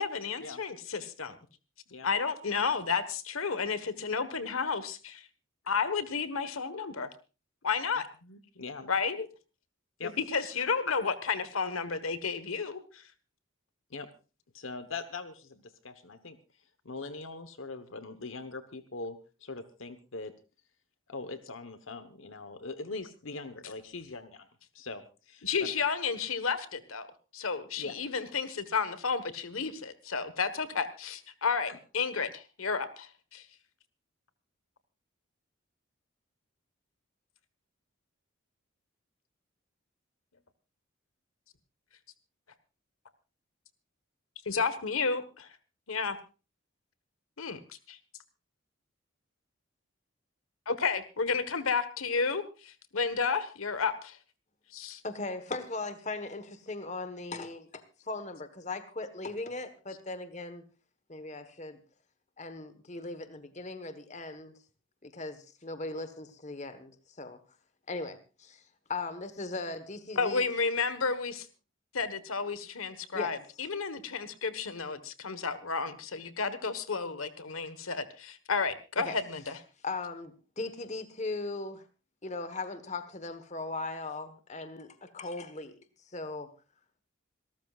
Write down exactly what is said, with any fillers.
have an answering system. Yeah. I don't know. That's true. And if it's an open house, I would leave my phone number. Why not? Yeah. Right? Yep. Because you don't know what kind of phone number they gave you. Yep. So that, that was just a discussion. I think millennials sort of, and the younger people sort of think that, oh, it's on the phone, you know, at least the younger, like she's young, young. So she's but, young and she left it though. So she yeah. even thinks it's on the phone, but she leaves it. So that's okay. All right, Ingrid, you're up. She's off mute. Yeah. Hmm. Okay, we're going to come back to you. Linda, you're up. Okay, first of all, I find it interesting on the phone number because I quit leaving it, but then again, maybe I should. And do you leave it in the beginning or the end? Because nobody listens to the end. So anyway, um, this is a D C Z. But we remember we said it's always transcribed. Yes. Even in the transcription, though, it comes out wrong. So you got to go slow, like Elaine said. All right, go okay. ahead, Linda. Um, D T D two, you know, haven't talked to them for a while, and a cold lead. So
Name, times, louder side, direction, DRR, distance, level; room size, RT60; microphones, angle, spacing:
voice 1, 0.0-1.4 2.0-5.3 5.7-7.1 7.6-8.1 8.9-9.3 10.0-13.1 25.4-27.1 27.3-33.4 44.4-45.2 45.9-46.1 47.4-48.0 50.7-54.2 54.7-55.0 70.2-71.5 71.9-79.6, left 5 dB, 90° left, 13 dB, 1.4 m, -32 dB
voice 2, 8.2-8.9 10.0-10.6 10.9-11.0 13.9-14.1 14.5-16.4 16.8-20.3 21.1-24.5 24.7-25.7 27.8-28.0 31.7-31.8, left 3 dB, 70° left, 11 dB, 1.2 m, -42 dB
voice 3, 55.0-57.7 58.0-60.6 61.1-61.8 62.4-64.5 65.0-66.9 67.2-67.4 67.9-68.6 68.9-70.4 73.1-73.3 79.0-79.1 79.8-81.8 82.2-85.8 86.1-86.5, left 3 dB, 35° left, 11 dB, 1.3 m, -38 dB
26.5 x 13.5 x 2.5 m, 0.33 s
head